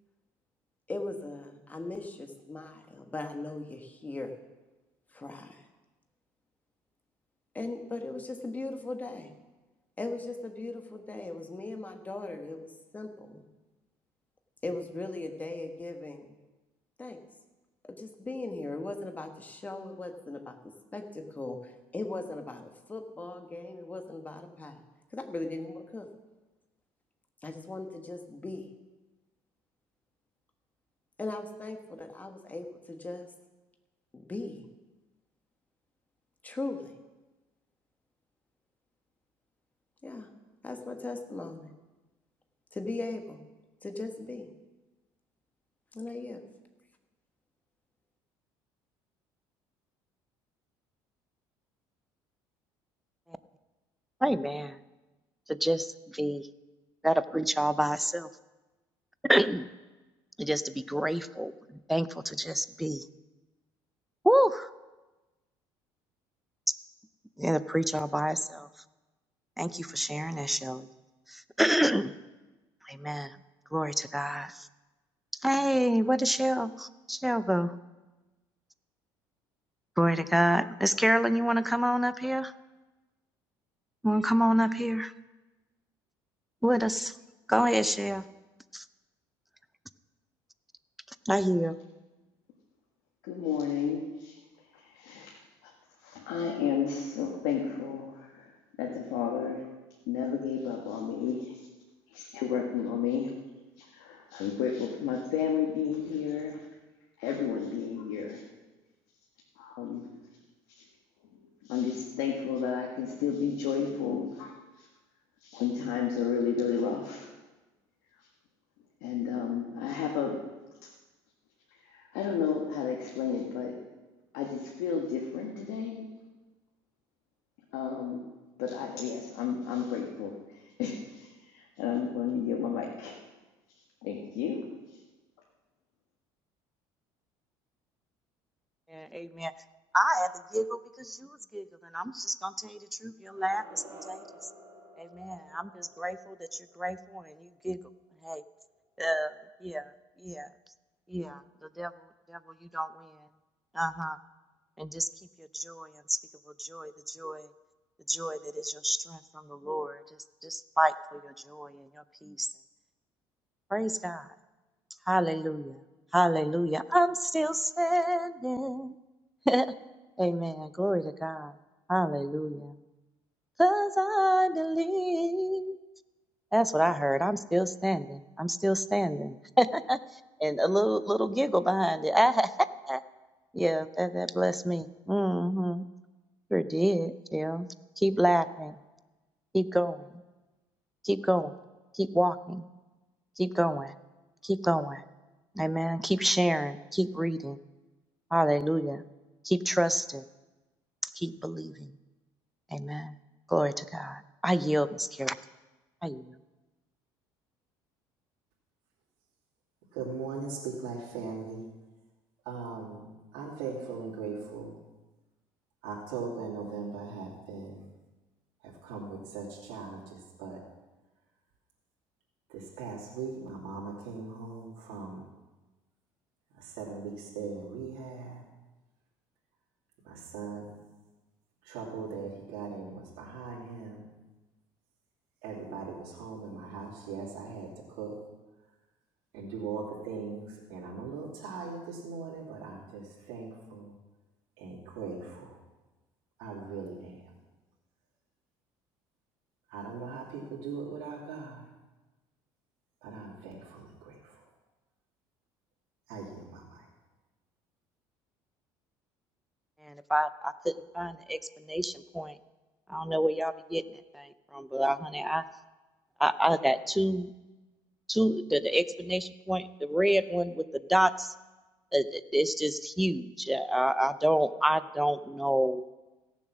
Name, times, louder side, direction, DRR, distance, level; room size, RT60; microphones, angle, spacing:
voice 1, 0.9-4.3 5.1-5.6 7.5-9.3 10.0-12.6 12.9-13.4 14.6-16.3 17.0-17.2 17.8-24.8 25.1-26.1 27.4-28.7 31.2-33.3 34.1-34.6 36.4-36.9 40.0-40.3 40.6-41.7 42.7-43.4 43.8-44.5 45.9-46.4, left 2 dB, 15° left, 5 dB, 1.5 m, -39 dB
voice 2, 54.2-54.8 55.5-56.5 57.0-58.3 59.2-59.6 60.4-61.5 61.9-63.0 64.2-64.7 67.4-68.7 69.6-70.9 71.3-72.1 72.8-73.3 73.7-74.7 75.4-77.7 80.0-82.5 84.0-85.1 86.6-87.1 87.5-88.2 88.7-88.8 91.3-91.7 138.9-139.5 139.9-141.7 141.9-143.6 144.1-144.2 145.0-147.3 147.6-147.8 148.2-148.4 149.0-149.3 149.6-149.9 150.2-150.5 151.1-151.4 151.8-151.9 152.3-152.4 152.7-153.1 153.8-154.2 154.8-155.1 155.5-156.2 156.6-157.5 158.1-160.0 160.4-161.9 162.2-162.5 163.7-164.3 165.1-165.8 166.1-168.9 169.5-169.8 170.2-171.5 171.9-172.7 173.6-175.8 176.5-180.0 180.4-182.5 182.9-183.0 183.5-185.9 186.5-187.7 188.0-188.7 189.5-190.0 191.0-191.5 191.9-192.6 193.4-193.9 194.4-195.0 195.6-197.6 198.3-199.0 199.4-200.2 201.2-201.9 202.7-203.1 203.5-205.3 206.0-206.3 259.8-261.4 261.7-262.3 262.9-263.8 264.1-265.4 266.2-267.3 268.1-270.6 270.9-271.3 271.9-275.8, equal, ahead, 13 dB, 0.5 m, -28 dB
voice 3, 93.2-94.4 94.7-95.4 95.6-95.7 96.0-98.5 98.8-99.7 100.1-101.6 102.1-103.3 103.8-106.6 107.2-108.4 109.6-110.1 110.8-110.9 111.6-114.9 115.4-117.3 119.0-120.4 120.8-120.9 121.9-123.7 124.3-126.1 127.7-128.2 128.6-130.3 130.8-133.2 134.0-134.6, left 7 dB, 90° left, 0 dB, 1.5 m, -32 dB
sound 1, 143.2-148.1, right 1 dB, 25° right, 3.3 m, -52 dB
voice 4, 209.9-211.6 212.4-214.8 215.8-217.9 218.6-220.6 222.5-225.2 226.5-228.4 230.0-230.8 231.6-234.1 235.4-238.2 239.3-244.0 244.6-245.6 246.4-247.3 249.7-251.7 253.0-254.5 256.1-256.9, right 5 dB, 85° right, -4 dB, 2.7 m, -40 dB
16.5 x 7.2 x 6.1 m, 1.1 s
cardioid pair, 110°, 9 cm